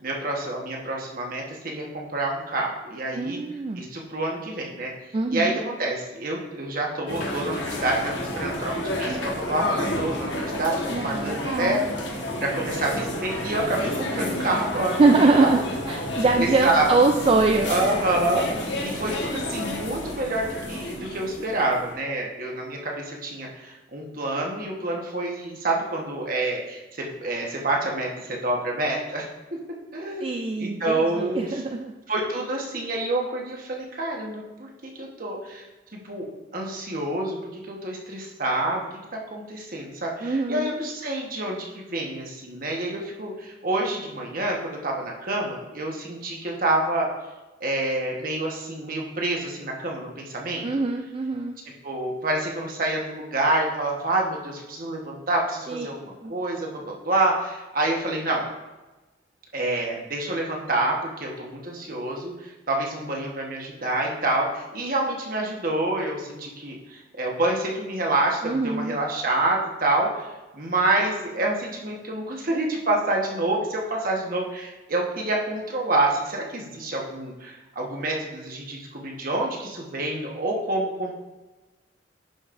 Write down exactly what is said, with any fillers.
Meu próximo a minha próxima meta seria comprar um carro, e aí Hum. isso para o ano que vem, né. E aí o que Uhum. acontece, eu eu já estou tô na universidade, já tô esperando troca de visto pra aprovar, tô na universidade, tô pagando até pra começar mês que vem, e eu acabei comprando o carro agora. Já Exato. adiantou o sonho. Aham. E foi tudo, assim, muito melhor do que do que eu esperava, né. Eu na minha cabeça eu tinha um plano, e o plano foi sabe quando, eh, você eh, você bate a meta e você dobra a meta? Sim, entendi. Então, foi tudo assim, aí eu acordei e falei: "Caramba, por que que eu tô, tipo, ansioso? Por que que eu tô estressado? O que que tá acontecendo?", sabe. E aí eu Uhum. não sei de onde que vem, assim, né, e aí eu fico hoje de manhã, quando eu estava na cama, eu senti que eu estava, eh, meio assim, meio preso, assim, na cama, no pensamento. Uhum, uhum. Tipo, parecia que eu não saía do lugar, eu falava: "Ai meu Deus, eu preciso levantar, preciso fazer alguma Sim. coisa, blá-blá-blá". Aí eu falei: "Não, eh, deixa eu levantar, porque eu tô muito ansioso, talvez um banho vai me ajudar e tal". E realmente me ajudou, eu senti que, eh, o banho sempre me relaxa, então me deu uma Uhum. relaxada e tal, mas é um sentimento que eu não gostaria de passar de novo, se eu passasse de novo, eu queria controlar, assim, será que existe algum algum método da gente descobrir de onde que isso vem ou como como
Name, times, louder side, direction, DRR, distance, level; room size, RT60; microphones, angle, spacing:
voice 1, 0.0-3.4 3.8-4.9 5.3-11.8 12.4-15.0 15.4-15.5 16.4-16.9 17.7-29.3 29.9-30.3 30.6-31.5 32.1-34.7 35.0-35.6 35.9-47.1 47.6-50.6 51.8-58.4 59.5-70.3 70.5-81.1, right 2 dB, 50° right, -1 dB, 1.2 m, -27 dB
voice 2, 3.1-3.8 5.1-5.6 10.9-11.8 15.0-15.6 15.9-17.7 30.2-31.9 40.2-40.7 50.6-51.5 55.7-55.9 56.2-56.3 68.4-69.0, right 3 dB, 30° right, 3 dB, 0.3 m, -23 dB
sound 1, 7.1-21.9, left 1 dB, 80° left, 1.4 m, -30 dB
11.0 x 5.2 x 2.6 m, 1.1 s
head